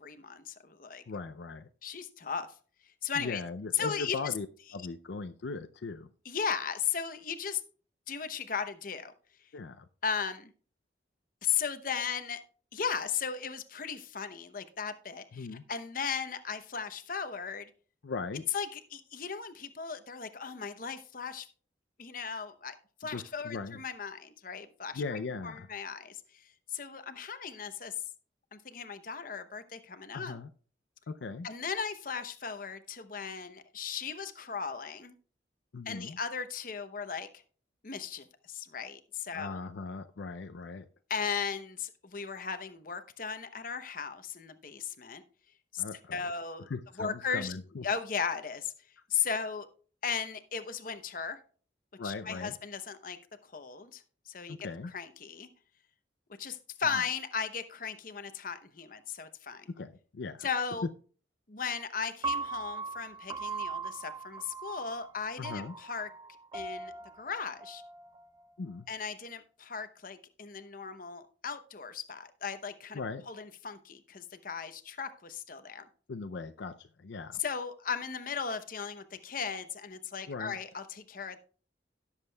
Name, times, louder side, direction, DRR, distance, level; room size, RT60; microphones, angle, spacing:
voice 1, 0.0-1.0 1.8-2.5 3.0-3.4 3.8-4.2 6.2-7.6 8.1-9.1 10.0-10.5 11.4-12.4 12.7-17.7 18.5-21.5 22.0-22.7 23.0-25.0 25.4-26.4 26.7-27.9 28.5-30.4 31.4-35.1 35.9-37.3 37.8-39.6 41.1-45.2 45.7-45.8 46.1-46.7 47.0-47.5 47.8-48.7 49.1-49.7 50.0-51.4 52.0-53.2 53.5-54.0 54.3-54.7 54.9-55.5 56.4-59.7 60.4-60.9 61.5-66.1 66.5-67.8 68.9-75.9 77.4-81.4, left 6 dB, 50° left, 10 dB, 0.8 m, -36 dB
voice 2, 1.1-1.7 3.2-4.5 4.7-6.1 9.5-9.8 15.3-15.6 18.0-18.4 23.1-23.8 24.9-25.7 30.1-30.5 31.1-31.5 35.7-36.2 39.3-40.9 45.8-46.3 46.6-47.8 52.0-52.6 54.5-54.9 59.7-60.5 65.4-65.7 68.6-68.9 72.9-73.2 76.1-77.4 80.3-80.6, left 4 dB, 75° left, 9 dB, 0.5 m, -39 dB
Piano, 62.2-68.4, right 4 dB, 20° right, 0.3 m, -39 dB
17.0 x 7.3 x 2.3 m, 0.41 s
head